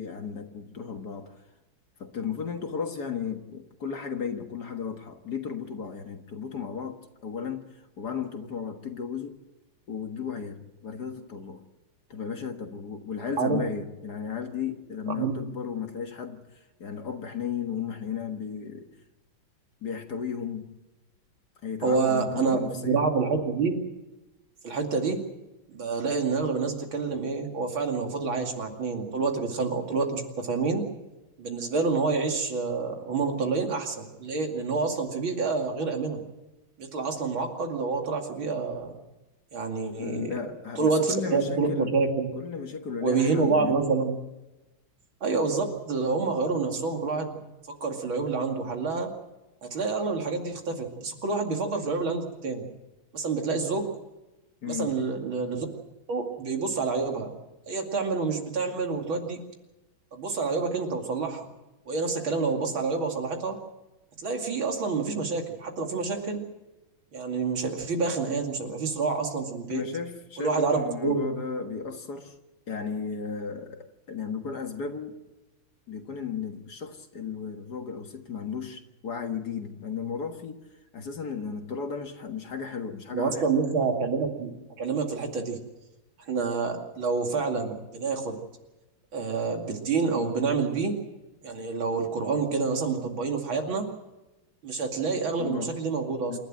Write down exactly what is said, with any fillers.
عندك وبتروحوا لبعض. فالمفروض ان انتوا خلاص يعني كل حاجه باينه، كل حاجه واضحه. ليه تربطوا بعض؟ يعني تربطوا مع بعض اولا، وبعد ما تربطوا مع بعض تتجوزوا وتجيبوا عيال وبعد كده تتطلقوا. طب يا باشا، طب والعيال ذنبها عارف. ايه؟ يعني العيال دي لما تكبر وما تلاقيش حد، يعني اب حنين وام حنينه بي... بيحتويهم، هو هيتعبوا هيتعبوا انا بصراحه في نفسيا. الحته دي في الحته دي بلاقي ان اغلب الناس تتكلم ايه، هو فعلا هو فضل عايش مع اتنين طول الوقت بيتخانقوا طول الوقت مش متفاهمين، بالنسبه له ان هو يعيش آه، هما متطلقين احسن. ليه؟ لان هو اصلا في بيئه غير امنه، بيطلع اصلا معقد لو هو طلع في بيئه يعني لا طول الوقت بس كل خناقات طول الوقت مشاكل مشاكل كل مشاكل ليها وبيهينوا حل بعض يعني. مثلا. ايوه بالظبط، هم غيروا نفسهم، كل واحد فكر في العيوب اللي عنده حلها، هتلاقي اغلب الحاجات دي اختفت. بس كل واحد بيفكر في العيوب اللي عند التاني. مثلا بتلاقي الزوج مثلا امم ل- لزوجته بيبص على عيوبها، هي بتعمل ومش بتعمل وتودي، هتبص على عيوبك انت وتصلحها، وهي نفس الكلام لو بصت على عيوبها وصلحتها هتلاقي في اصلا مفيش مشاكل. حتى لو في مشاكل يعني مش هيبقى في بقى خناقات، مش هيبقى في صراع اصلا في انا البيت، شايف كل شايف واحد ان عارف الموضوع دوره. ده بيأثر، يعني آه، يعني بيكون اسبابه، بيكون ان الشخص الراجل او الست ما عندوش وعي ديني، لان الموضوع فيه اساسا ان الطلاق ده مش ح- مش حاجه حلوه، مش حاجه واصلا وحشه. لسه هكلمك هكلمك في الحته دي. احنا لو فعلا بناخد آه، بالدين او بنعمل بيه، يعني لو القرآن كده مثلا مطبقينه في حياتنا، مش هتلاقي اغلب المشاكل دي موجوده اصلا.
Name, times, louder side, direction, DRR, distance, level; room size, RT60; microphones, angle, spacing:
voice 1, 0.0-1.3 2.0-7.6 8.0-9.3 9.9-11.6 12.1-16.4 16.8-18.9 19.8-20.7 21.6-23.0 40.0-42.0 42.3-43.8 54.6-55.0 69.7-72.3 72.7-75.2 75.9-80.6 80.9-83.4 95.4-95.7 96.3-96.4, left 6 dB, 50° left, 5 dB, 2.0 m, -35 dB
voice 2, 21.8-23.8 24.6-25.2 25.7-30.8 31.4-36.2 36.8-39.0 39.5-40.3 40.8-42.3 43.0-44.1 45.2-47.4 47.8-49.1 49.6-52.6 53.1-53.9 54.6-55.7 56.1-57.3 57.7-59.4 60.1-61.5 61.9-63.6 64.2-66.4 67.1-69.8 70.4-71.3 83.1-85.6 86.3-88.4 89.1-91.0 91.4-93.9 94.6-96.4, right 4 dB, 70° right, 3 dB, 3.2 m, -28 dB
27.5 x 11.5 x 9.0 m, 1.0 s
omnidirectional pair, 2.3 m